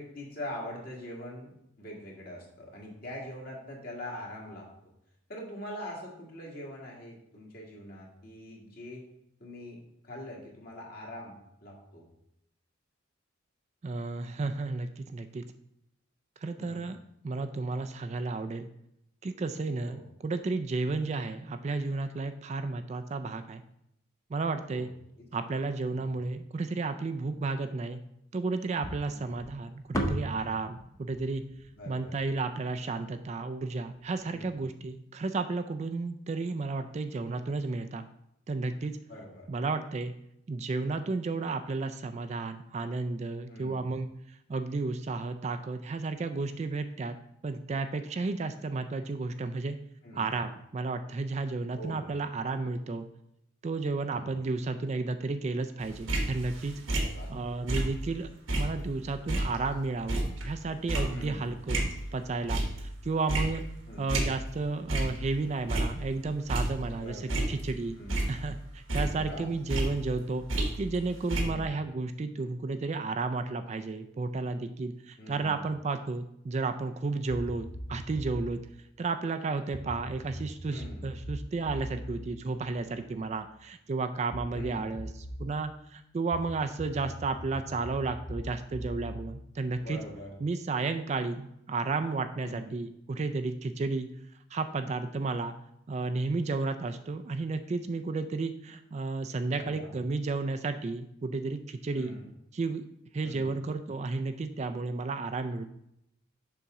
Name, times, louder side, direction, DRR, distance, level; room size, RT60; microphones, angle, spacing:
voice 1, 0.0-4.9 5.3-9.1 9.4-9.8 10.0-12.0 16.6-16.9 19.8-20.1 24.7-25.3 29.1-29.4 31.8-32.2 34.3-34.6 39.1-39.5 43.5-43.9 50.0-50.4 51.7-52.2 54.1-54.3 56.9-57.3 61.1-61.5 63.9-64.2 66.9-67.5 68.0-68.3 69.0-69.4 71.4-71.7 75.2-75.7 80.7-81.1 84.5-84.9 89.7-90.3 92.4-92.7 99.5-99.9 101.9-102.3 103.2-103.5, left 1 dB, 50° left, -2 dB, 1.8 m, -43 dB
voice 2, 13.8-15.4 16.4-17.0 17.2-18.7 19.2-23.6 24.3-24.9 25.3-28.0 28.3-31.4 31.9-38.1 38.5-39.0 39.5-40.1 40.5-44.1 44.5-47.1 47.4-49.8 50.1-53.1 53.6-56.7 57.3-58.3 58.6-63.6 64.0-67.2 67.5-68.0 68.3-78.6 79.0-85.1 85.4-90.0 90.4-94.1 94.5-95.5 95.9-102.2 102.5-102.8 103.1-105.7, right 3 dB, 35° right, 8 dB, 0.3 m, -32 dB
sound 1, 28.8-33.1, equal, 15° left, 0.6 m, -37 dB
sound 2, 55.8-58.2 58.5-62.1 62.5-62.9 63.3-64.6 64.9-65.2 65.6-66.9 67.3-68.6 68.9-71.0 71.3-71.4, right 1 dB, 85° right, 1.3 m, -31 dB
sound 3, 77.3-78.6 79.7-83.4 84.3-85.6 86.3-90.2, equal, 85° left, 2.9 m, -41 dB
7.0 x 5.7 x 3.7 m, 0.78 s
head